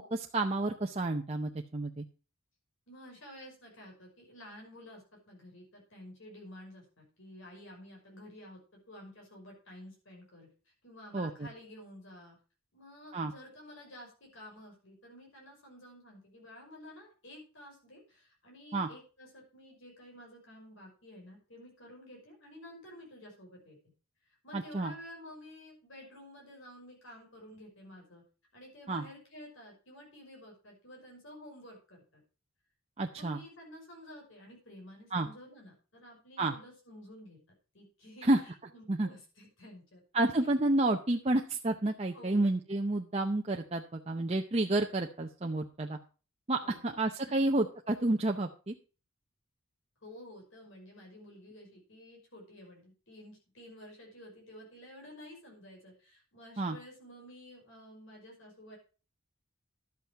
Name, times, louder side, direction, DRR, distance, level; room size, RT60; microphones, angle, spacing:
voice 1, 0.1-2.0 11.1-11.5 13.1-13.3 18.7-18.9 24.5-24.9 28.9-29.0 33.0-33.4 35.1-35.3 36.4-36.5 38.2-38.4 38.9-39.1 40.1-46.0 46.5-48.7 56.6-56.8, right 2 dB, 30° right, 2 dB, 0.7 m, -30 dB
voice 2, 2.9-10.5 10.8-12.4 12.7-23.8 24.4-28.2 28.5-32.2 33.1-37.4 37.7-40.0 42.1-42.4 46.6-46.8 47.2-47.5 50.0-58.8, left 1 dB, 65° left, -1 dB, 5.5 m, -51 dB
12.0 x 8.2 x 4.5 m, 0.35 s
head